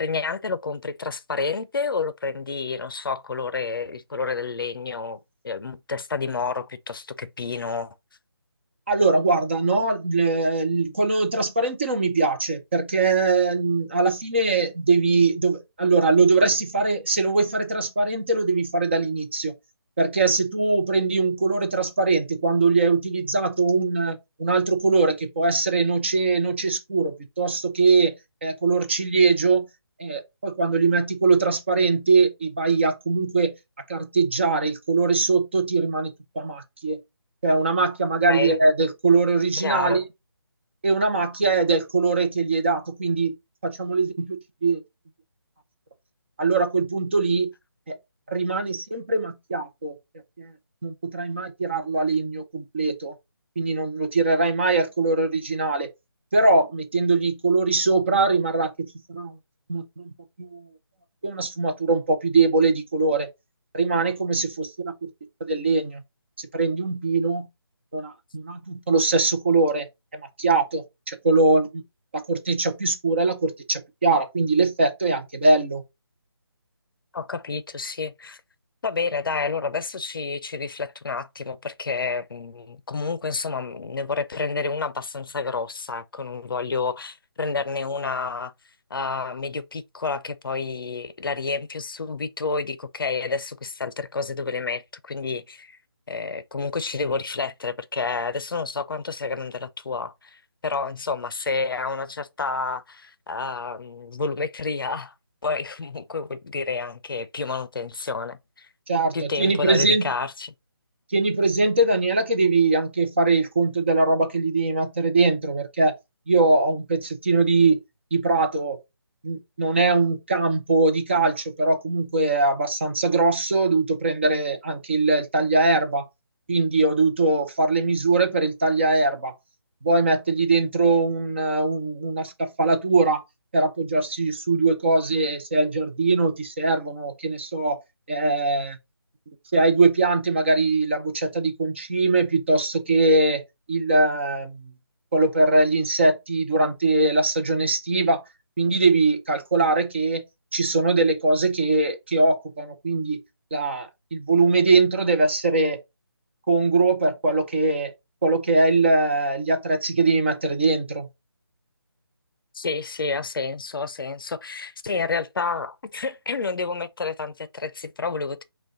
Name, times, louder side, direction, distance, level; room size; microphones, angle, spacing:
voice 1, 0.0-5.2 5.4-8.0 38.3-38.6 39.6-40.0 77.1-78.4 78.8-88.5 88.9-95.8 96.1-105.1 105.4-108.7 109.1-110.5 162.5-168.4, left 4 dB, 60° left, 0.5 m, -29 dB
voice 2, 8.9-19.5 20.0-28.1 28.4-29.7 30.0-33.5 33.9-37.0 37.4-40.0 40.8-43.3 43.6-44.8 46.4-47.5 47.9-48.0 48.3-49.9 50.4-50.5 50.8-53.1 53.6-55.9 56.3-59.3 59.7-60.1 60.4-60.6 61.2-63.3 63.7-65.1 65.4-66.0 66.4-67.5 67.9-69.9 70.1-71.8 72.1-75.8 108.9-110.0 111.1-116.0 116.3-117.8 118.1-118.8 119.2-126.0 126.5-129.3 129.8-133.2 133.5-137.8 138.1-138.8 139.5-143.4 143.7-144.7 145.1-148.2 148.6-150.2 150.5-153.2 153.5-155.8 156.5-157.9 158.2-161.1, right 3 dB, 30° right, 0.6 m, -21 dB
6.1 x 2.3 x 3.8 m
figure-of-eight pair, 170°, 13 cm